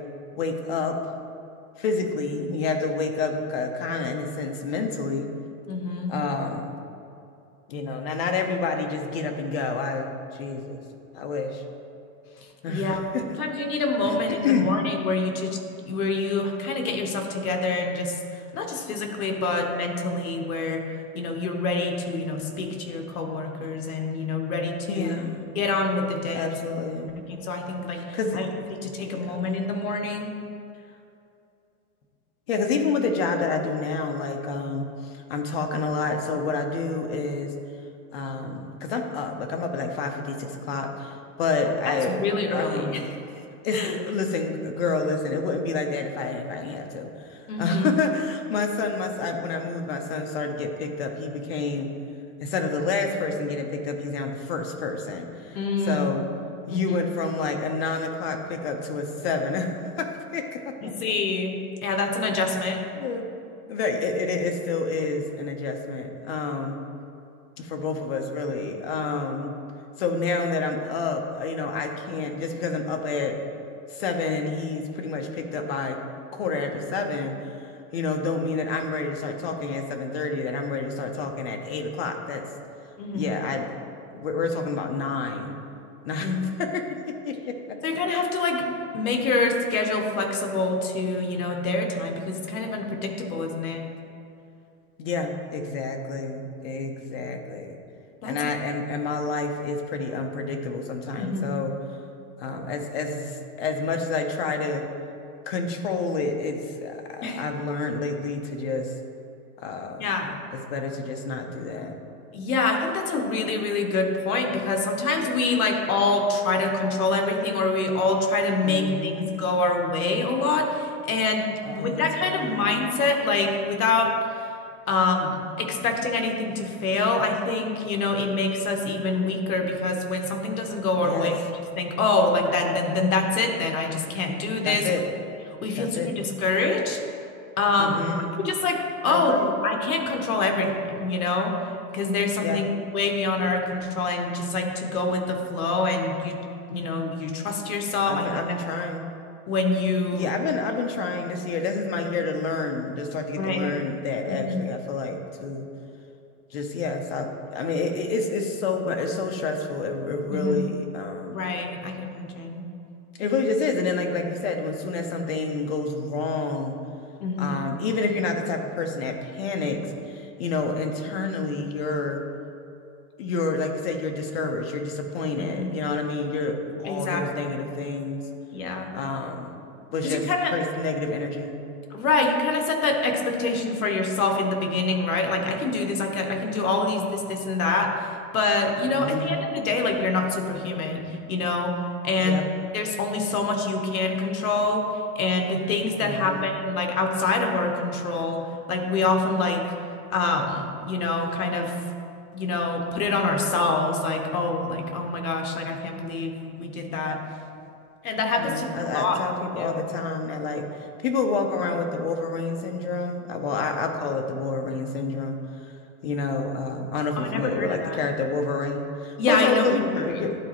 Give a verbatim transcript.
wake up physically, you have to wake up kind of in a sense mentally. Mm-hmm. Um, you know, now not everybody just get up and go. I, Jesus, I wish. Yeah, sometimes you need a moment in the morning where you just, where you kind of get yourself together and just, not just physically, but mentally, where, you know, you're ready to, you know, speak to your coworkers and, you know, ready to yeah. get on with the day. Absolutely. So I think, like, I need to take a moment in the morning. Yeah, because even with the job that I do now, like, um, I'm talking a lot. So what I do is, um, because I'm up, like, I'm up at like five fifty, six o'clock. But That's I, really early. Um, it's, listen, girl, listen, it wouldn't be like that if I, if I didn't have to. Mm-hmm. my son, my son, when I moved, my son started to get picked up. He became, instead of the last person getting picked up, he's now the first person. Mm-hmm. So you went from like a nine o'clock pickup to a seven pickup. I see. Yeah, that's an adjustment. It, it, it still is an adjustment um, for both of us, really. Um, so now that I'm up, you know, I can't, just because I'm up at seven and he's pretty much picked up by quarter after seven, you know, don't mean that I'm ready to start talking at seven thirty, that I'm ready to start talking at eight o'clock. That's, mm-hmm. yeah, I, we're, we're talking about nine. nine thirty. So you kind of have to like make your schedule flexible to, you know, their time, because it's kind of unpredictable, isn't it? Yeah, exactly. Exactly. That's and I and, and my life is pretty unpredictable sometimes. Mm-hmm. So um, as as as much as I try to control it, it's uh, I've learned lately to just uh, yeah, it's better to just not do that. Yeah, I think that's a really, really good point, because sometimes we like all try to control everything, or we all try to make things go our way a lot. And with that kind of mindset, like without um, expecting anything to fail, I think, you know, it makes us even weaker, because when something doesn't go our way, we just think, oh, like that, then, then that's it, then I just can't do this. We feel that's super it. discouraged. Um, mm-hmm. We're just like, oh, I can't control everything, you know? Because there's something yeah. way beyond our control, and just like to go with the flow, and you you know you trust yourself. I've been, I've been trying. When you yeah, I've been I've been trying this year. This is my year to learn, to start to get right. to learn that. Actually, I feel like to just yes. I, I mean, it, it's it's so it's so stressful. It, it really mm-hmm. um, right. I can imagine. It really just is. And then like like you said, as soon as something goes wrong, mm-hmm. um, even if you're not the type of person that panics, you know, internally you're, you're like you said, you're discouraged, you're disappointed, you know what I mean? You're all exactly. those negative things. Yeah. Um, which just creates negative energy. Right, you kind of set that expectation for yourself in the beginning, right? Like, I can do this, I can, I can do all these, this, this, and that. But, you know, at the end of the day, like, you're not superhuman, you know? And yeah. there's only so much you can control. And the things that happen, like, outside of our control, like, we often, like, Um, you know, kind of, you know, put it on ourselves, like, oh, like, oh my gosh, like, I can't believe we did that. And that happens to a lot. I tell people all the time that, like, people walk around with the Wolverine syndrome. Well, I, I call it the Wolverine syndrome. You know, uh, I don't know if you've heard of like the character Wolverine. Yeah, well, I know.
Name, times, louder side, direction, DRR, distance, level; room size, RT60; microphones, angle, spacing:
voice 1, 0.4-1.0 1.8-5.3 6.1-6.7 7.7-10.8 11.1-11.6 12.6-13.2 14.1-14.7 24.9-25.6 26.3-27.2 27.9-28.5 29.0-29.3 32.5-37.5 38.1-42.2 42.5-43.1 43.6-51.9 52.4-55.6 55.8-56.2 56.7-61.1 62.9-63.3 63.7-66.8 67.6-69.5 70.0-73.4 73.9-76.0 76.3-82.4 83.1-83.7 84.1-85.5 86.0-87.8 89.2-89.3 95.0-97.8 98.2-101.7 102.4-104.9 105.5-108.9 109.6-110.1 110.5-112.0 118.6-119.3 121.6-122.9 131.0-131.3 134.6-135.1 135.8-136.1 137.8-138.3 139.1-139.5 142.4-142.6 148.0-149.1 150.1-155.7 156.5-161.4 163.2-166.8 167.4-172.2 173.2-178.2 178.9-179.6 179.9-180.2 180.5-181.6 188.9-189.4 192.2-192.5 196.0-196.5 208.4-210.7 211.0-215.7 216.0-220.3, left 4 dB, 40° left, 4 dB, 0.7 m, -28 dB
voice 2, 5.7-6.1 12.7-15.6 15.9-20.8 21.1-25.1 25.5-26.6 27.3-30.3 42.2-43.0 43.7-43.9 47.5-47.9 55.5-56.1 56.7-57.0 60.8-62.8 83.0-83.3 86.2-86.4 87.8-88.7 88.9-93.8 98.2-98.4 101.2-101.5 107.2-107.4 110.0-110.4 112.3-124.5 124.9-131.3 131.8-134.9 135.6-137.0 137.6-138.0 138.4-139.4 139.6-146.4 146.7-148.4 149.5-150.3 153.4-153.6 154.3-154.6 160.3-160.6 161.3-162.6 167.2-167.6 171.2-171.4 175.4-175.8 176.8-177.2 178.5-178.9 180.0-180.5 181.9-191.7 192.0-192.4 192.7-199.7 200.1-201.8 202.3-207.2 208.0-209.2 209.6-209.8 217.2-218.0 219.2-220.2, left 3 dB, 70° left, 3 dB, 1.1 m, -26 dB
11.5 x 4.1 x 3.0 m, 2.6 s
supercardioid pair, 170°, 45 cm